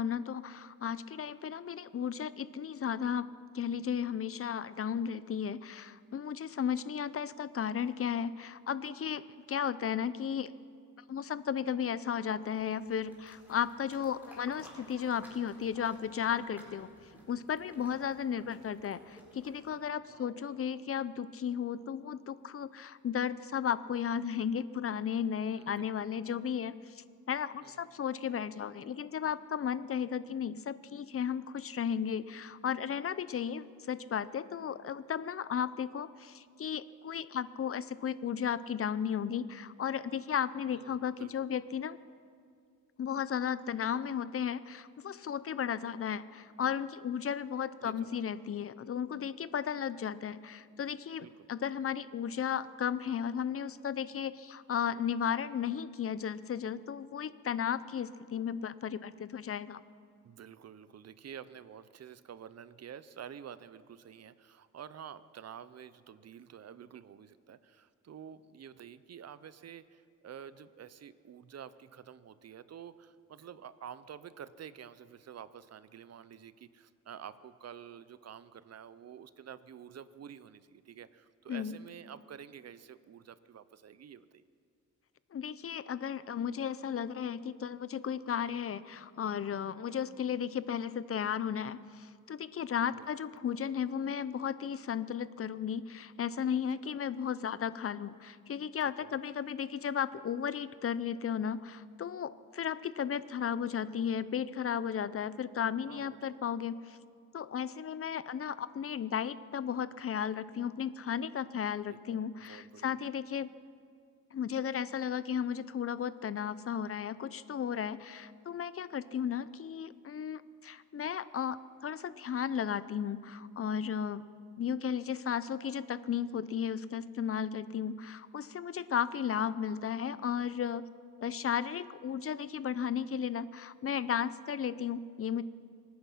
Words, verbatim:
ना तो आज के टाइम पे ना मेरी ऊर्जा इतनी ज़्यादा कह लीजिए हमेशा डाउन रहती है। मुझे समझ नहीं आता इसका कारण क्या है? अब देखिए क्या होता है ना कि मौसम कभी-कभी ऐसा हो जाता है या फिर आपका जो मनोस्थिति जो आपकी होती है, जो आप विचार करते हो, उस पर भी बहुत ज़्यादा निर्भर करता है। क्योंकि देखो अगर आप सोचोगे कि आप दुखी हो तो वो दुःख, दर्द सब आपको याद आएँगे पुराने, नए, आने वाले जो भी है। है ना? आप सब सोच के बैठ जाओगे। लेकिन जब आपका मन कहेगा कि नहीं सब ठीक है, हम खुश रहेंगे और रहना भी चाहिए, सच बात है। तो अ, तब ना आप देखो कि कोई आपको ऐसे कोई ऊर्जा आपकी डाउन नहीं होगी। और देखिए आपने देखा होगा कि जो व्यक्ति ना बहुत ज़्यादा तनाव में होते हैं, वो सोते बड़ा ज़्यादा हैं और उनकी ऊर्जा भी बहुत कम बिल्कुल। सी रहती है, तो उनको देख के पता लग जाता है। तो देखिए, बिल्कुल। अगर हमारी ऊर्जा कम है और हमने उसका देखिए अ, निवारण नहीं किया जल्द से जल्द, तो वो एक तनाव की स्थिति में प परिवर्तित हो जाएगा। बिल्कुल, बिल्कुल। देखिए, आपने बहुत अच्छे से इसका वर्णन किया है, सारी बातें बिल्कुल सही हैं और हाँ, तनाव में जो तब्दील तो है, बिल्कुल हो भी सकता है। तो ये बताइए कि आप ऐसे अ, जब ऐसी ऊर्जा आपकी ख़त्म होती है, तो मतलब अ, आम तौर पे करते क्या हैं उसे फिर से वापस लाने के लिए? मान लीजिए कि अ, आपको कल जो काम करना है, वो उसके अंदर आपकी ऊर्जा पूरी होनी चाहिए, ठीक है? तो ऐसे हुँ। में आप करेंगे क्या, जिससे ऊर्जा आपकी वापस आएगी? ये बताइए। देखिए, अगर अ, मुझे ऐसा लग रहा है कि कल मुझे कोई कार्य है और अ, मुझे उसके लिए देखिए पहले से तैयार होना है, तो देखिए रात का जो भोजन है वो मैं बहुत ही संतुलित करूँगी। ऐसा नहीं है कि मैं बहुत ज़्यादा खा लूँ, क्योंकि क्या ठीक होता है है। कभी-कभी देखिए जब आप ओवर ईट कर लेते हो ना, तो फिर आपकी तबीयत खराब हो जाती है, पेट खराब हो जाता है, फिर काम ही नहीं हाँ, आप कर पाओगे। तो ऐसे में मैं ना अपने डाइट का बहुत ख़्याल रखती हूँ, अपने खाने का ख़्याल ठीक रखती है। हूँ। बहुत बढ़िया। साथ ही देखिए मुझे अगर ऐसा लगा कि हाँ, मुझे थोड़ा बहुत तनाव सा हो रहा है या कुछ तो हो रहा है, तो मैं क्या करती हूँ ना कि उम, मैं अ, थोड़ा-सा ध्यान लगाती हूँ और अ, यूँ कह लीजिए साँसों की जो तकनीक होती है उसका इस्तेमाल करती हूँ। उससे मुझे काफ़ी लाभ मिलता है और अ, शारीरिक ऊर्जा देखिए बढ़ाने के लिए ना मैं डांस कर लेती हूँ। ये मुझे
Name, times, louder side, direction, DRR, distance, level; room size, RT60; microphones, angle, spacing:
voice 1, 0.0-3.3 3.5-10.5 11.1-16.9 17.3-42.0 43.0-59.8 81.5-81.7 85.3-107.0 107.3-113.5 114.3-124.2 124.6-130.8 131.2-135.4, left 8 dB, 45° left, 16 dB, 0.6 m, -34 dB
sound 1, 12.4-19.7, equal, 5° right, 4.6 m, -56 dB
voice 2, 20.1-20.6 25.6-26.1 27.6-27.9 40.7-41.3 47.8-48.2 51.2-51.3 60.2-84.4 88.5-88.6 92.9-93.1 96.8-97.1 99.0-99.2 105.9-106.2 111.9-113.0, right 8 dB, 55° right, 15 dB, 0.7 m, -49 dB
26.0 x 9.6 x 5.7 m, 2.2 s
cardioid pair, 95°, 32 cm